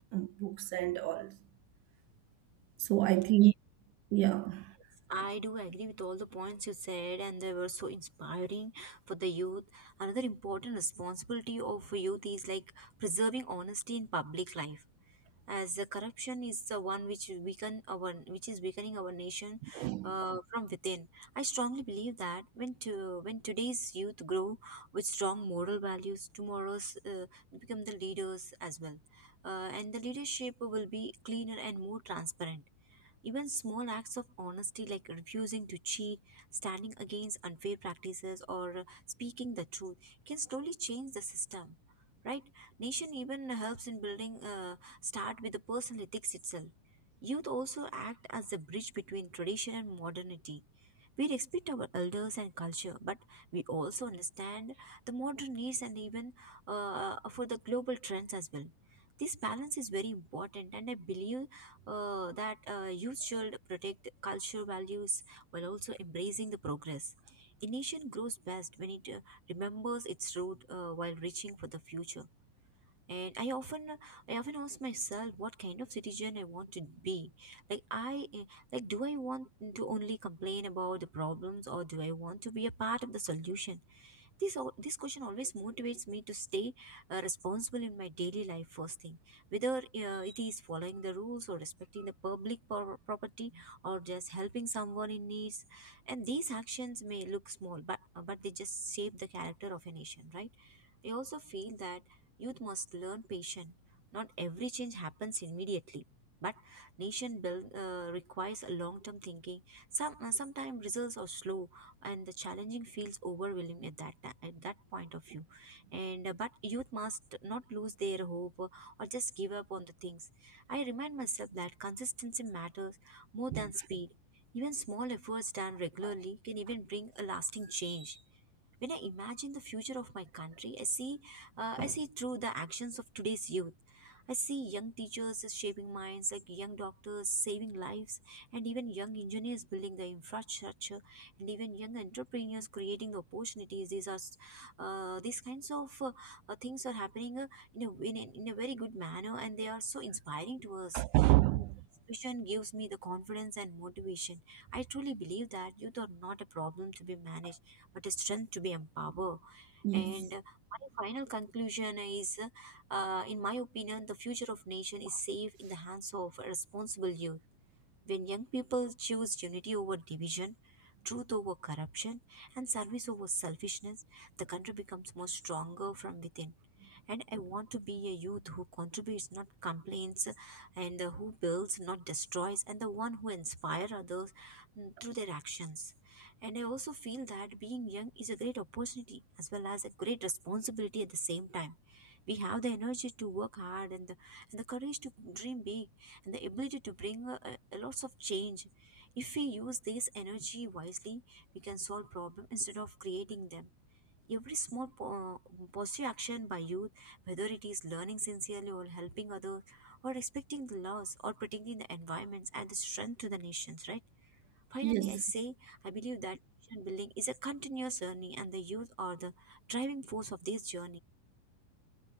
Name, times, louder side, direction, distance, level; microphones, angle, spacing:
voice 1, 0.1-1.4 2.8-3.5 4.1-4.7 19.8-20.1 123.5-123.6 150.9-151.8 159.8-160.1 214.8-215.2, right 20 dB, 80° right, 1.9 m, -28 dB
voice 2, 5.1-14.8 15.5-32.6 32.9-41.8 42.2-46.7 47.2-50.6 51.2-58.7 59.2-64.0 64.2-72.3 73.1-102.0 102.4-103.7 104.1-106.0 106.4-124.1 124.5-128.2 128.8-151.7 152.1-167.4 168.1-176.5 176.8-203.7 204.3-214.0 214.7-216.4 216.7-221.0, right 3 dB, 45° right, 8.7 m, -39 dB
omnidirectional pair, 3.9 m